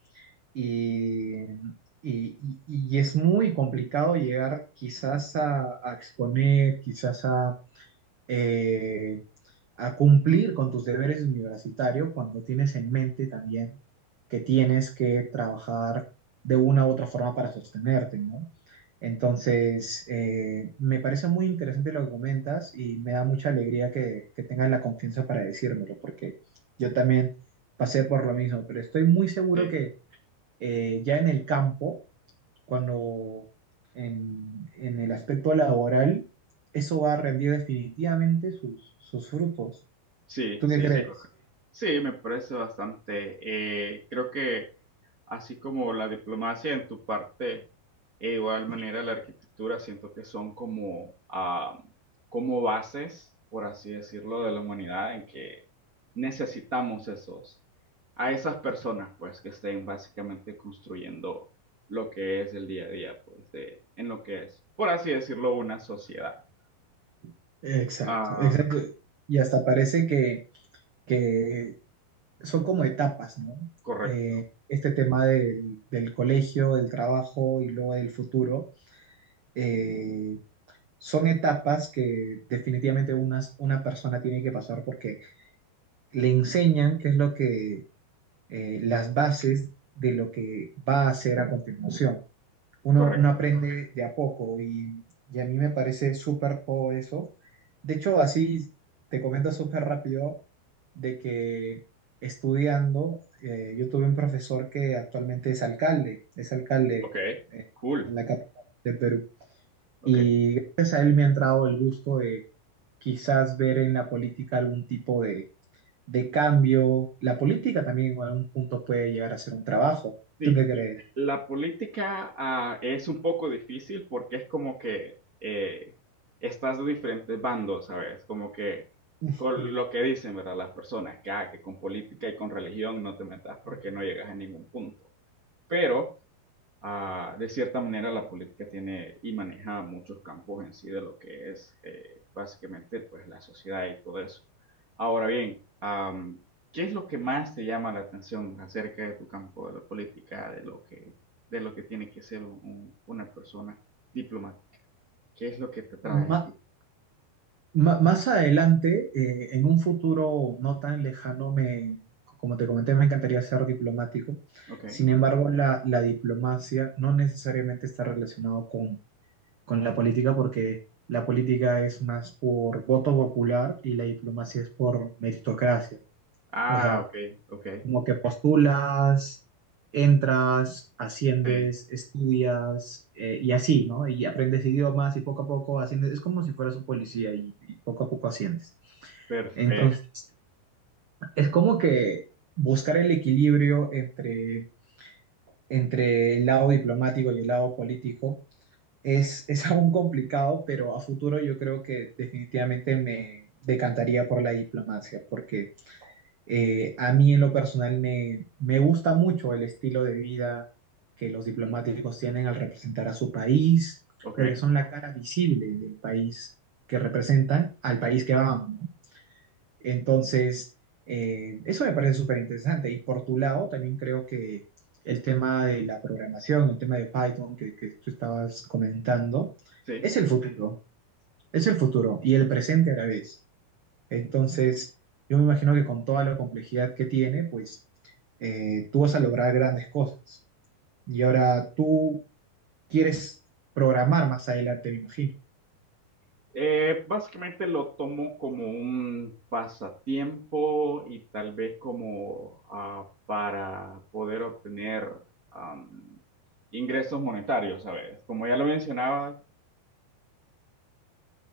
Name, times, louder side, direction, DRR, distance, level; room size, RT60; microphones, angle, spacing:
voice 1, 0.1-1.7 2.0-7.9 8.3-9.2 9.8-13.8 14.3-16.0 16.4-26.3 26.8-27.3 27.8-29.9 30.6-32.0 32.7-33.4 33.9-36.2 36.7-38.8 39.0-39.8 40.6-41.1 67.2-67.3 67.6-68.9 69.3-70.4 71.1-71.7 72.4-73.7 74.0-74.4 74.7-78.6 78.9-79.0 79.6-80.4 81.0-85.3 86.1-87.8 88.5-89.7 90.0-92.2 92.8-95.0 95.3-97.3 97.8-98.7 99.1-100.4 101.0-101.8 102.2-107.1 107.5-107.6 108.1-108.4 108.8-109.2 110.1-112.4 113.0-115.4 116.1-120.1 120.4-121.0 129.2-129.4 156.0-156.4 157.7-162.0 162.4-169.0 169.7-170.8 171.1-175.9 176.7-177.0 177.8-179.4 179.9-187.5 187.9-188.7 189.0-190.0 191.2-192.2 192.6-194.6 195.0-195.1 195.7-198.3 199.0-206.1 206.5-210.6 211.2-213.9 214.4-216.5 216.9-218.8 219.1-219.2 219.8-220.6 221.1-224.6 225.0-229.5 230.0-230.7 231.5-233.3 234.1-234.9 235.3-237.8 238.4-240.4 241.1-242.2 242.9-243.3 243.8-245.3, right 7 dB, 60° right, 6 dB, 1.4 m, -26 dB
voice 2, 40.3-40.9 41.7-44.7 45.3-47.6 48.2-49.3 49.6-51.8 52.3-53.2 53.5-55.5 56.1-57.5 58.2-61.4 61.9-63.2 63.5-64.5 64.8-66.4 68.0-68.6 73.8-74.4 93.0-93.2 107.1-107.4 107.8-108.1 110.2-110.3 120.4-120.5 121.2-125.1 125.4-125.8 126.4-128.8 129.4-134.9 135.7-136.1 136.8-144.4 145.0-146.4 146.7-151.0 151.5-153.7 154.1-154.5 155.4-156.3 164.7-165.0 176.5-177.8 181.4-181.6 189.3-189.9 211.6-211.7 214.2-214.6 229.9-230.0 246.5-255.2 255.5-256.2 256.7-259.4, right 2 dB, 45° right, 3 dB, 1.1 m, -32 dB
10.5 x 10.5 x 4.3 m, 0.30 s
omnidirectional pair, 4.6 m